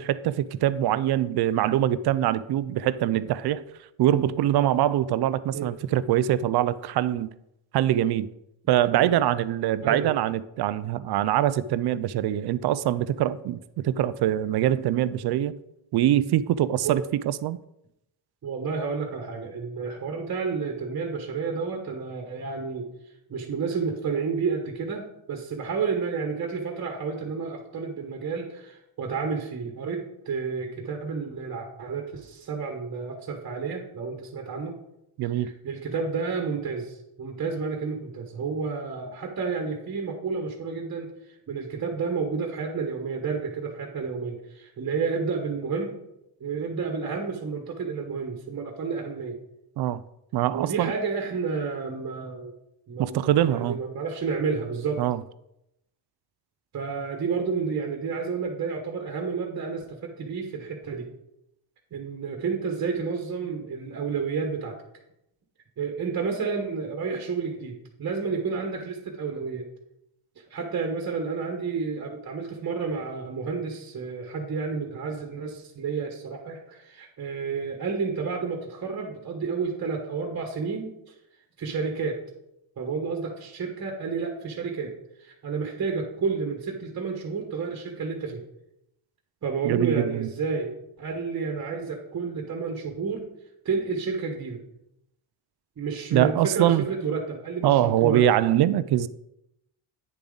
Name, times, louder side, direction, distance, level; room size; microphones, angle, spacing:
voice 1, 0.0-3.6 4.0-7.3 7.7-8.3 8.7-15.6 15.9-17.6 35.2-35.5 49.8-50.0 50.3-50.9 53.0-53.8 55.0-55.2 89.6-90.3 96.1-96.8 97.6-99.1, right 12 dB, 55° right, 0.5 m, -23 dB
voice 2, 9.8-10.2 16.8-17.0 18.4-22.9 23.3-34.8 35.3-46.0 46.4-49.4 50.5-52.5 52.9-55.0 56.7-61.1 61.9-64.8 65.8-69.6 70.5-80.9 81.6-82.2 82.8-84.9 85.2-88.4 89.4-93.3 93.6-94.6 95.8-98.2, right 5 dB, 35° right, 1.3 m, -30 dB
9.6 x 7.0 x 3.9 m
cardioid pair, 145°, 48 cm